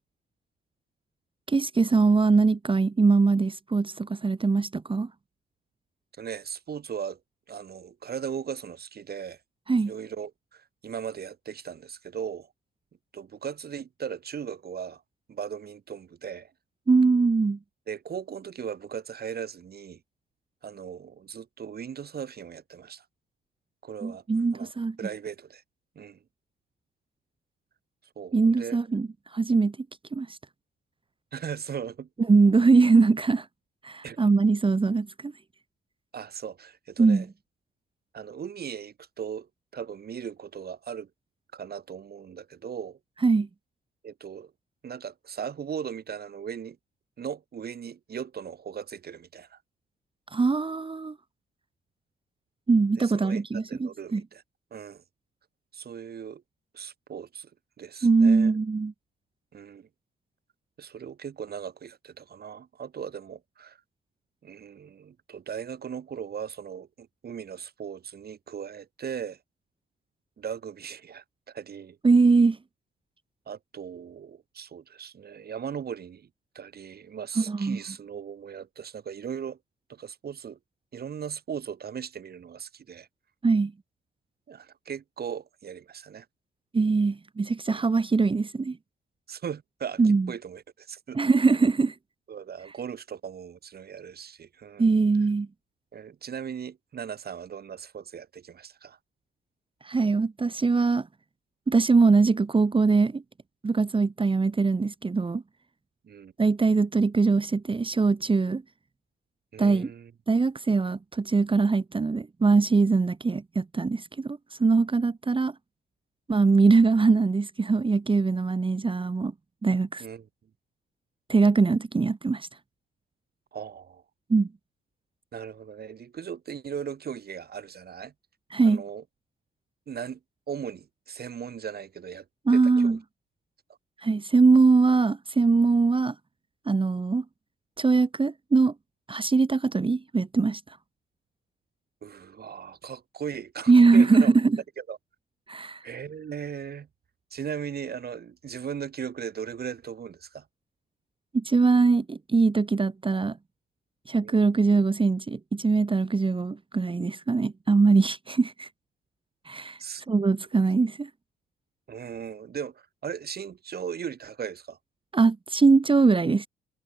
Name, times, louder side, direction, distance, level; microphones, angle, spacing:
voice 1, 1.5-5.1 9.7-9.9 16.9-17.6 24.0-25.0 28.3-29.8 30.1-30.4 32.3-33.5 33.8-35.3 37.0-37.2 43.2-43.5 50.3-51.1 52.7-54.2 58.0-58.9 72.0-72.6 77.4-77.8 83.4-83.7 86.7-88.8 90.0-90.3 91.1-91.9 94.8-95.5 99.8-101.1 101.7-103.2 103.6-105.4 106.4-108.6 109.6-109.9 110.3-115.5 116.3-119.3 119.6-120.0 121.3-122.5 124.3-124.5 128.5-128.8 132.5-133.0 134.0-136.1 136.7-137.2 137.8-138.7 139.1-140.6 143.7-144.6 145.5-145.8 151.3-153.4 154.1-158.7 159.5-159.8 160.1-161.1 165.1-166.5, right 4 dB, 25° right, 2.3 m, -22 dB
voice 2, 6.2-7.2 7.5-9.4 9.9-12.5 13.1-15.0 15.3-16.5 17.9-20.0 20.6-23.1 23.8-24.2 24.5-24.7 25.0-25.6 26.0-26.2 28.2-28.8 31.3-32.1 34.0-34.2 36.1-37.3 38.1-41.1 41.5-43.0 44.0-44.5 44.8-46.8 47.2-49.6 53.0-54.4 54.7-55.0 55.7-56.4 56.7-57.5 57.8-58.5 59.5-59.9 60.8-63.8 64.4-69.4 70.4-72.0 73.5-76.3 76.5-79.6 79.9-80.6 80.9-83.1 84.5-86.3 87.7-87.8 89.3-91.2 92.3-94.9 95.9-99.0 106.0-106.3 109.5-110.1 120.0-120.3 123.5-124.0 125.3-128.1 128.6-129.0 129.9-130.2 130.5-133.0 142.0-144.3 144.8-145.0 145.8-146.9 147.3-150.5 154.2-154.4 158.3-158.4 159.8-160.0 160.6-160.7 161.9-164.8, right 8 dB, 50° right, 4.0 m, -38 dB
cardioid pair, 90°, 20 cm